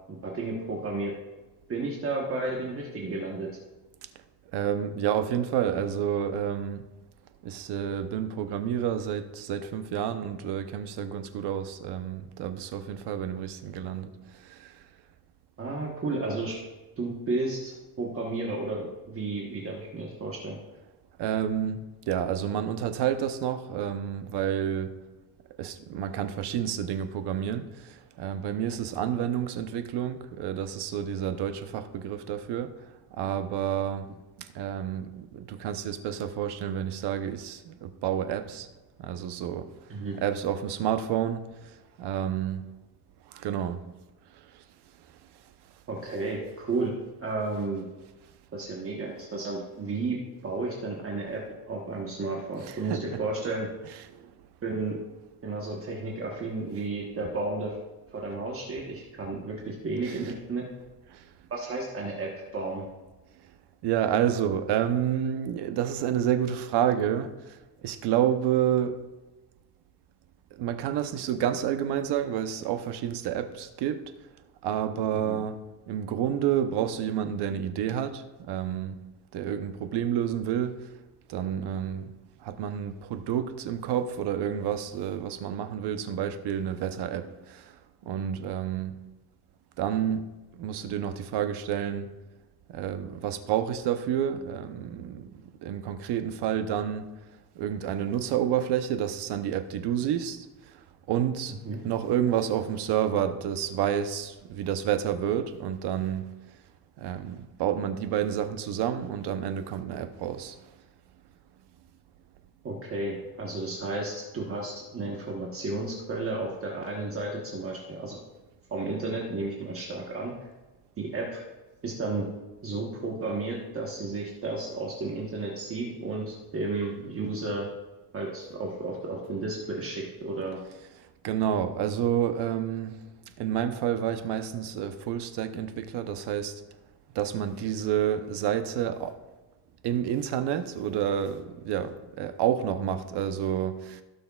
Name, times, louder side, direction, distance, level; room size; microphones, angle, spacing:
voice 1, 0.1-1.1 1.7-3.5 15.6-16.5 17.0-17.7 18.0-20.6 39.9-40.2 45.9-46.9 47.2-47.8 48.5-53.7 54.6-55.0 55.4-57.8 58.1-60.7 61.5-62.8 75.1-75.4 101.7-101.8 112.6-118.2 118.7-120.3 121.0-121.4 121.8-122.3 122.6-127.7 128.1-130.6, right 3 dB, 35° right, 1.2 m, -32 dB
voice 2, 4.5-6.8 7.4-14.8 21.2-24.9 25.6-32.7 33.1-34.1 34.5-38.7 39.0-39.7 40.2-42.6 43.3-43.8 44.5-44.6 52.7-53.2 54.1-54.3 60.0-60.2 61.1-61.3 63.8-67.6 67.8-69.0 70.6-74.0 74.6-75.6 75.9-79.0 79.3-80.8 81.3-82.1 82.4-87.8 88.0-89.0 89.8-90.3 90.5-92.1 92.7-97.1 97.6-101.6 101.8-106.3 107.0-110.6 131.0-133.0 133.4-136.5 137.1-139.2 139.8-144.0, right 10 dB, 85° right, 0.8 m, -29 dB
16.0 x 6.5 x 2.4 m
cardioid pair, 150°, 39 cm